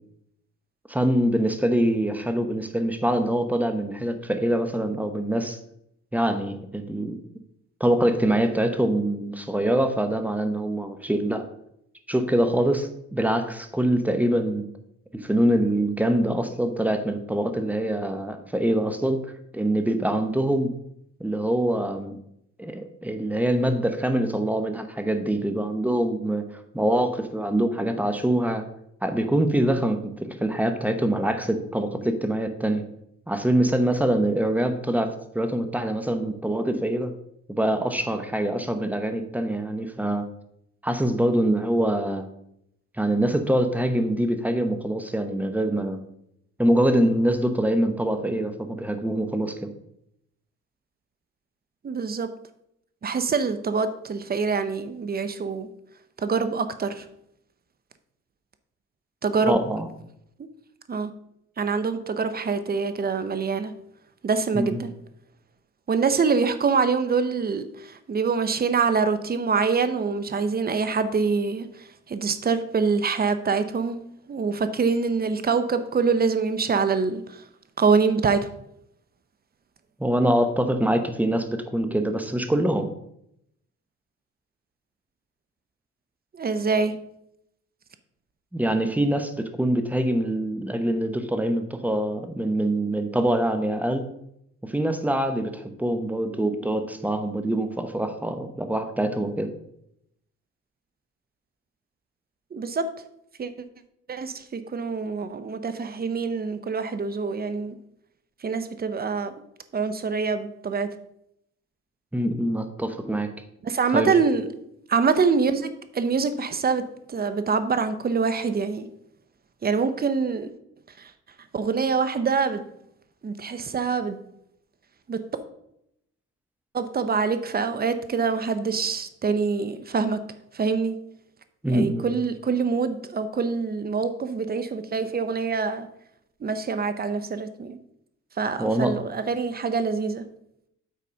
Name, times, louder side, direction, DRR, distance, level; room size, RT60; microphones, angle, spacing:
voice 1, 0.9-5.6 6.1-7.2 7.8-11.4 12.1-14.7 15.1-19.2 19.5-20.7 21.2-22.2 22.6-28.6 29.0-32.8 33.3-35.1 35.3-37.1 37.5-40.2 40.8-42.3 43.0-46.1 46.6-49.7 59.5-59.9 64.5-64.8 80.0-81.5 81.7-82.9 88.5-94.1 94.6-99.5 112.1-113.3 113.9-114.1 131.6-132.1 138.6-138.9, right 1 dB, 5° right, 7 dB, 1.0 m, -24 dB
voice 2, 51.8-52.3 53.0-55.7 56.2-57.1 59.2-59.7 60.9-61.1 61.6-63.7 64.2-64.9 65.9-71.7 72.1-74.0 74.3-77.4 77.8-78.5 86.3-86.9 102.5-102.9 103.4-103.5 104.1-107.8 108.4-109.3 109.7-110.9 113.6-114.5 114.9-118.9 119.6-120.5 121.0-121.1 121.5-122.6 123.2-124.2 125.1-125.2 126.7-130.2 130.5-130.9 131.7-135.9 136.4-137.8 138.4-140.2, right 5 dB, 30° right, 11 dB, 0.8 m, -25 dB
8.4 x 4.2 x 5.3 m, 0.77 s
cardioid pair, 90°, 30 cm